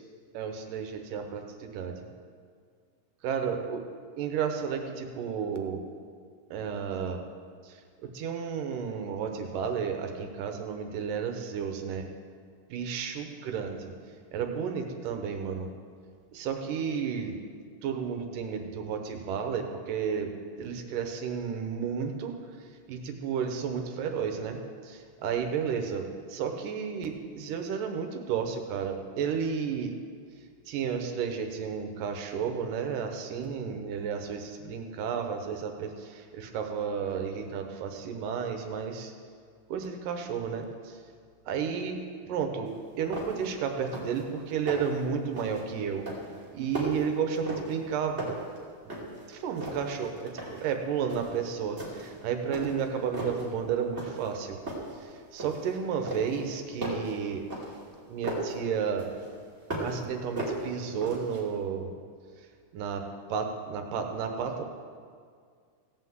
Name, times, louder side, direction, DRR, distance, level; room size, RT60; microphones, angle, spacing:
voice 1, 0.3-2.1 3.2-3.8 4.2-5.8 6.5-7.2 7.6-12.1 12.7-13.9 14.3-15.7 16.3-17.4 17.8-20.3 20.6-22.4 22.9-29.9 30.7-39.1 39.7-41.0 41.5-42.0 42.3-46.1 46.5-48.3 48.8-54.6 55.0-57.4 58.1-59.0 59.8-61.9 62.7-63.0 63.3-64.6, right 7 dB, 85° right, 5 dB, 2.7 m, -32 dB
sound 1, 42.7-42.8 43.1-43.5 43.8-44.2 44.5-45.0 45.4-45.7 46.0-47.9 48.2-49.2 49.6-50.7 51.1-51.4 51.8-52.2 52.5-53.5 54.0-54.4 54.7-55.7 56.1-58.6 59.0-60.0 60.4-61.4, right 1 dB, 20° right, 2.4 m, -36 dB
16.5 x 5.8 x 7.8 m, 2.1 s
omnidirectional pair, 3.8 m